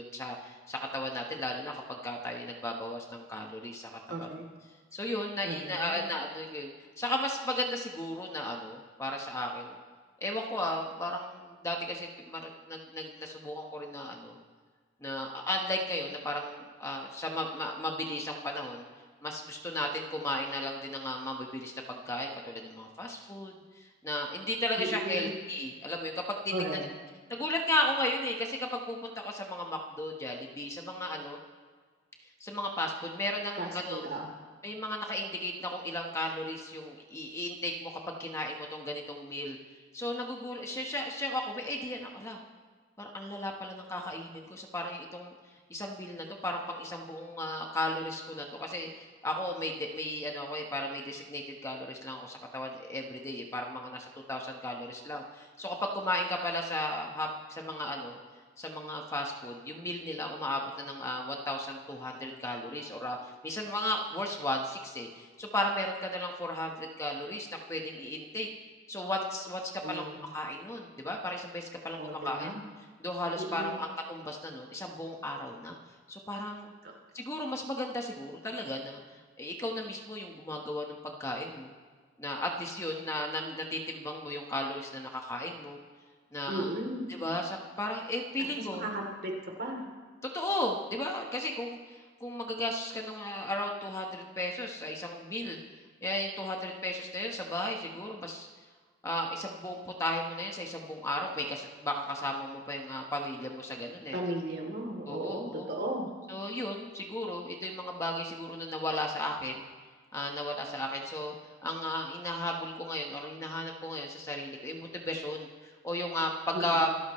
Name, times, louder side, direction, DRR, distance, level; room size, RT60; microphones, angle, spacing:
voice 1, 0.0-3.9 4.2-4.3 4.9-6.7 7.0-9.8 10.2-14.3 15.0-18.8 19.2-26.4 27.3-31.4 32.4-34.0 34.6-39.6 39.9-42.4 43.0-45.3 45.7-58.2 58.6-68.5 68.9-72.5 73.0-75.8 76.1-76.7 77.1-81.7 82.2-85.8 86.3-86.7 87.1-88.9 90.3-95.6 96.0-98.5 99.0-104.2 105.1-105.7 106.3-109.7 110.1-111.3 111.6-116.9, left 1 dB, 15° left, 1 dB, 1.3 m, -35 dB
voice 2, 4.1-4.4 5.4-6.0 24.8-25.4 26.5-26.9 33.6-34.3 69.8-70.2 72.0-72.6 73.3-73.8 76.8-76.9 86.5-87.1 88.6-89.8 104.1-106.1 116.5-116.9, right 1 dB, 55° right, 1 dB, 3.2 m, -36 dB
27.0 x 14.0 x 3.2 m, 1.5 s
head